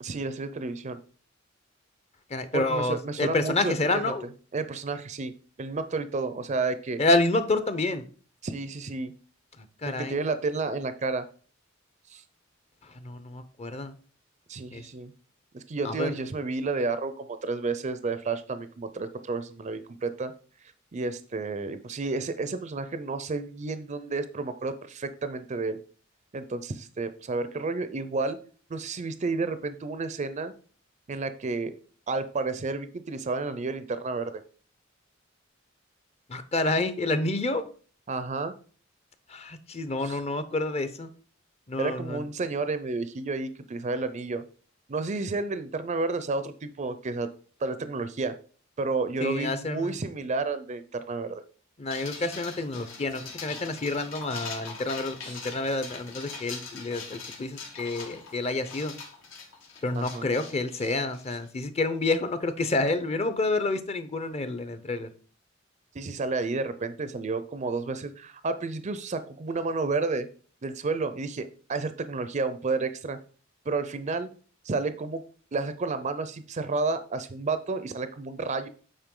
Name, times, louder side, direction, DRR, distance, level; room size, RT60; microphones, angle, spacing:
voice 1, 0.0-1.0 2.5-4.1 4.5-5.3 5.6-7.0 8.4-9.1 9.9-11.3 12.1-12.2 14.5-15.1 15.5-20.3 20.9-25.8 26.3-28.4 28.7-30.5 31.1-31.8 32.1-34.4 38.1-38.5 40.1-40.2 41.8-44.4 44.9-47.3 47.6-48.4 48.8-51.4 60.0-60.3 65.9-70.3 70.6-73.2 73.7-74.3 74.6-75.2 75.5-78.7, right 3 dB, 35° right, 11 dB, 0.5 m, -31 dB
voice 2, 2.3-4.2 7.0-8.0 9.6-10.2 12.8-13.9 14.7-14.9 15.8-16.1 36.3-37.6 39.3-41.1 41.7-42.3 49.2-50.0 51.8-58.9 59.8-65.1, left 2 dB, 30° left, 11 dB, 0.6 m, -28 dB
sound 1, 51.9-61.4, left 5 dB, 85° left, 2.1 m, -42 dB
8.8 x 4.3 x 3.7 m, 0.42 s
head